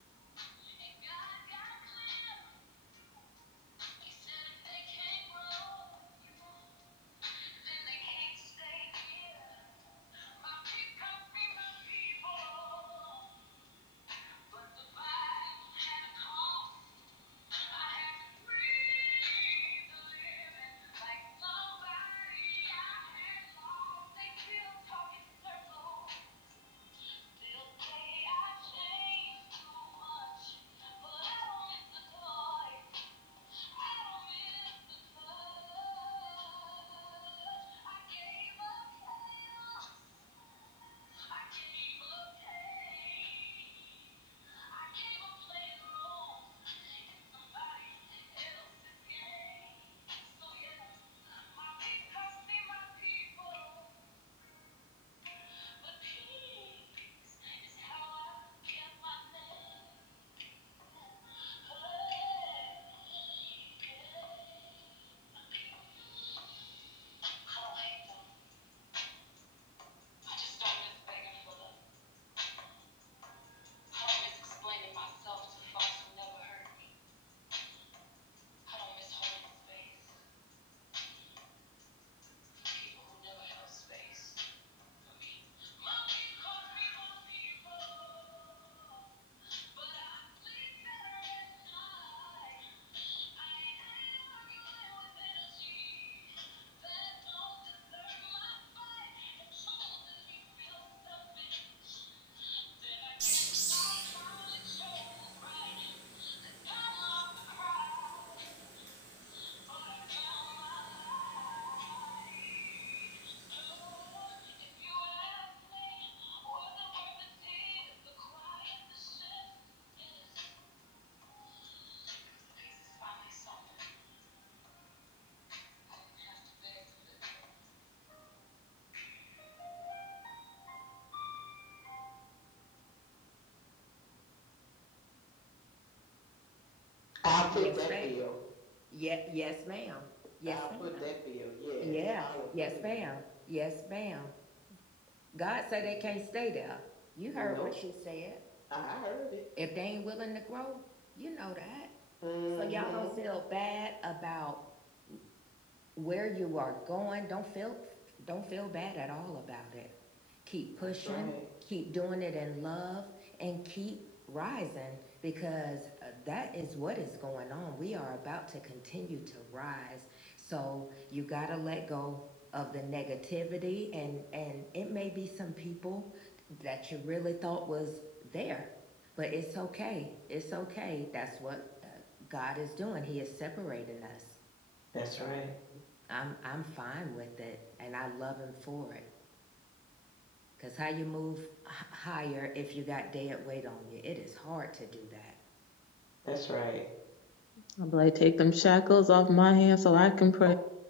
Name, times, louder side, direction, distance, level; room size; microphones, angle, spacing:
voice 1, 0.1-2.6 2.9-3.4 3.8-6.9 7.2-54.0 54.4-54.8 55.2-68.7 68.9-69.4 69.8-69.9 70.2-71.8 72.4-72.9 73.2-77.0 77.5-78.0 78.7-80.3 80.9-81.5 82.2-84.7 85.0-89.1 89.4-124.9 125.5-127.6 128.1-128.5 128.9-132.4 137.1-138.4 140.4-143.0 145.8-146.0 147.3-147.7 148.7-149.4 152.2-153.2 160.8-161.4 184.9-185.5 196.2-196.8, left 2 dB, 20° left, 1.1 m, -43 dB
sound 1, 103.2-114.5, right 4 dB, 75° right, 2.3 m, -43 dB
voice 2, 137.6-138.1 138.9-140.1 140.4-141.1 141.8-142.3 142.5-143.2 143.5-144.3 145.3-146.8 147.2-148.4 149.6-150.8 151.2-151.9 152.6-154.6 155.1-155.2 156.0-157.8 158.2-159.9 160.5-161.3 161.7-164.0 164.3-165.0 165.2-172.2 172.5-178.7 179.2-182.0 182.3-184.3 185.2-185.3 186.1-189.0 190.6-195.3 200.4-200.5, equal, 5° right, 0.6 m, -40 dB
voice 3, 197.8-200.5, left 6 dB, 80° left, 0.3 m, -23 dB
8.5 x 4.8 x 4.5 m
head